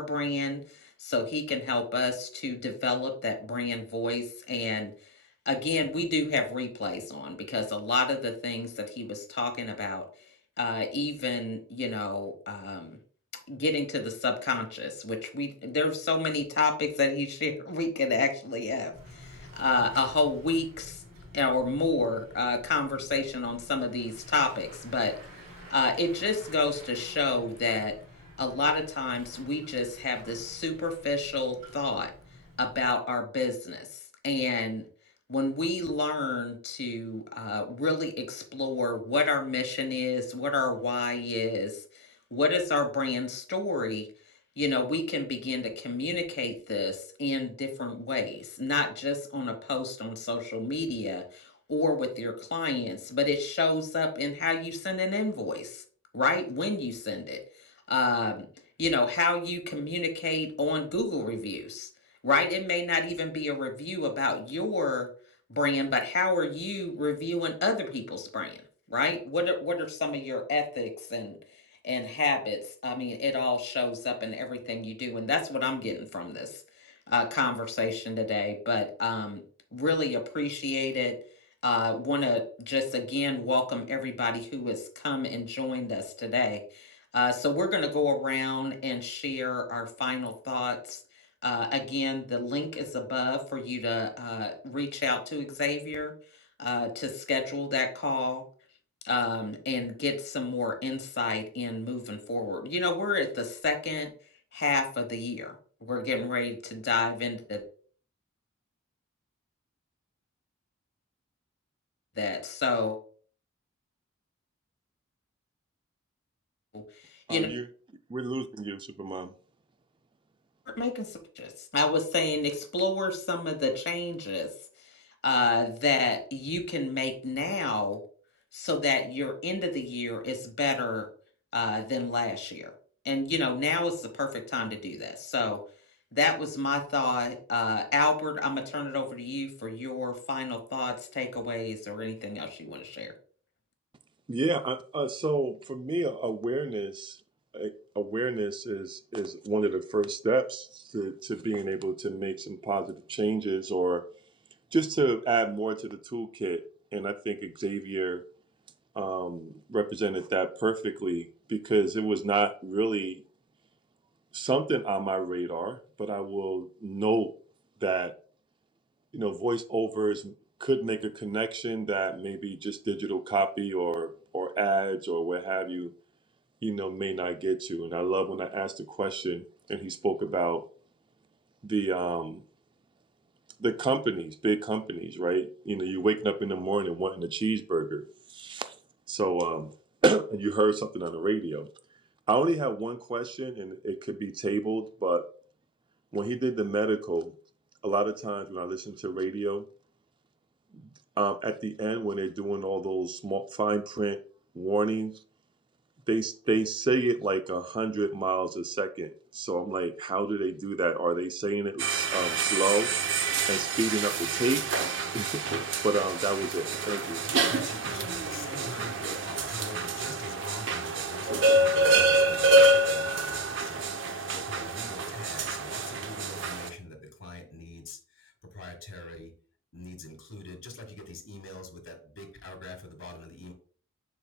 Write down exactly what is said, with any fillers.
brand so he can help us to develop that brand voice. And again, we do have replays on because a lot of the things that he was talking about, uh, even, you know, um, getting to the subconscious, which we, there's so many topics that he shared, we could actually have uh, a whole week's or more uh, conversation on some of these topics. But uh, it just goes to show that a lot of times we just have this superficial thought about our business. And when we learn to uh, really explore what our mission is, what our why is, what is our brand story, you know, we can begin to communicate this in different ways, not just on a post on social media or with your clients, but it shows up in how you send an invoice, right? When you send it, um, you know, how you communicate on Google reviews, right? It may not even be a review about your brand, but how are you reviewing other people's brand, right? What are, what are some of your ethics and and habits? I mean, it all shows up in everything you do. And that's what I'm getting from this uh, conversation today. But um, really appreciate it. Uh, want to just, again, welcome everybody who has come and joined us today. Uh, so we're going to go around and share our final thoughts. Uh, again, the link is above for you to uh, reach out to Xavier uh, to schedule that call. Um, and get some more insight in moving forward. You know, we're at the second half of the year. We're getting ready to dive into that. So, you um, know, you, we're losing you, Supermom. We're making some changes. I was saying explore some of the changes uh, that you can make now so that your end of the year is better uh, than last year. And, you know, now is the perfect time to do that. So that was my thought. Uh, Albert, I'm going to turn it over to you for your final thoughts, takeaways, or anything else you want to share. Yeah. Uh, uh, so for me, awareness uh, awareness is is one of the first steps to, to being able to make some positive changes or just to add more to the toolkit. And I think Xavier um, represented that perfectly because it was not really something on my radar, but I will note that, you know, voiceovers could make a connection that maybe just digital copy or or ads or what have you, you know, may not get to. And I love when I asked the question and he spoke about the um, the companies, big companies, right? You know, you're waking up in the morning wanting a cheeseburger. So, um, and you heard something on the radio. I only have one question and it could be tabled, but when he did the medical, a lot of times when I listen to radio, um, at the end, when they're doing all those small fine print warnings, they they say it like a hundred miles a second. So I'm like, how do they do that? Are they saying it um, slow and speeding up the tape? But um, that was it. Thank you. That the client needs, proprietary needs included, just like you get these emails with that big paragraph at the bottom of the email.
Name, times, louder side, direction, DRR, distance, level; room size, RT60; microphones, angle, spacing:
voice 1, 0.0-4.9 5.5-10.0 10.6-13.0 13.5-21.0 21.3-25.1 25.7-27.9 28.4-32.1 32.6-33.9 34.2-34.9 35.3-41.7 42.3-44.1 44.6-55.8 56.1-57.4 57.9-58.5 58.8-61.9 62.2-65.1 65.5-68.6 68.9-71.4 71.8-76.5 77.1-79.4 79.7-81.1 81.6-91.0 91.4-96.1 96.6-98.4 99.0-104.1 104.5-107.6 112.2-113.0 116.7-116.8 117.3-117.5 120.8-124.5 125.2-128.0 128.5-131.1 131.5-132.7 133.0-135.6 136.1-143.1, left 3 dB, 55° left, 6 dB, 1.1 m, -29 dB
Bicycle / Mechanisms, 18.9-32.9, equal, 45° right, 3.0 m, -50 dB
voice 2, 117.3-117.7 118.1-119.3 144.3-147.2 147.5-154.0 154.7-156.6 156.9-158.2 159.0-163.2 164.3-167.3 167.8-168.1 169.1-170.3 170.6-175.9 176.6-180.6 181.6-182.4 183.6-188.0 188.3-188.7 189.1-189.7 190.0-191.7 192.3-195.2 196.1-197.3 197.8-199.7 200.7-200.9 201.2-204.2 204.5-205.2 206.1-212.9 213.5-214.6 215.1-215.4 215.8-217.2, right 3 dB, 25° right, 10 dB, 0.4 m, -29 dB
sound 1, 211.8-226.7, right 2 dB, 65° right, 0.7 m, -27 dB
voice 3, 216.9-229.3 229.7-233.5, left 2 dB, 80° left, 7 dB, 1.3 m, -43 dB
10.0 x 4.3 x 2.2 m, 0.44 s
head